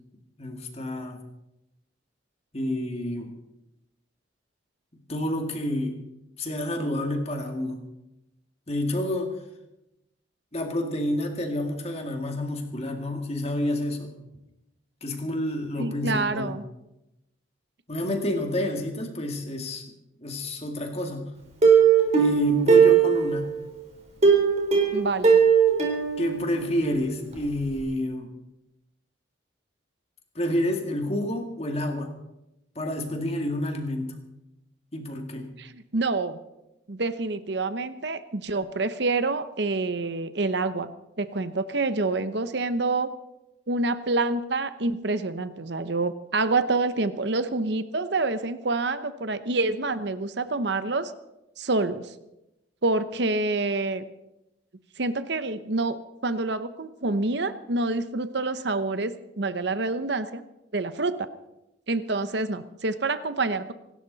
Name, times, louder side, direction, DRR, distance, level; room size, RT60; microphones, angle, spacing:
voice 1, 0.4-1.2 2.5-3.3 5.1-6.0 6.4-7.8 8.7-9.4 10.5-14.2 15.0-16.5 17.9-19.8 20.2-21.3 22.2-23.5 26.2-28.3 30.4-32.1 32.8-34.1 34.9-35.5, left 1 dB, 30° left, 3 dB, 2.2 m, -29 dB
voice 2, 15.8-16.6 24.9-25.4 35.6-36.4 36.9-40.9 41.2-43.1 43.7-51.1 51.6-52.1 52.8-54.0 55.0-56.0 56.2-60.4 60.7-61.3 61.9-63.7, right 3 dB, 60° right, 12 dB, 0.9 m, -27 dB
Plucked string instrument, 21.6-23.6 24.2-27.0 27.3-27.4 27.8-27.9, right 6 dB, 35° right, 3.6 m, -19 dB
25.5 x 12.0 x 4.1 m, 0.93 s
head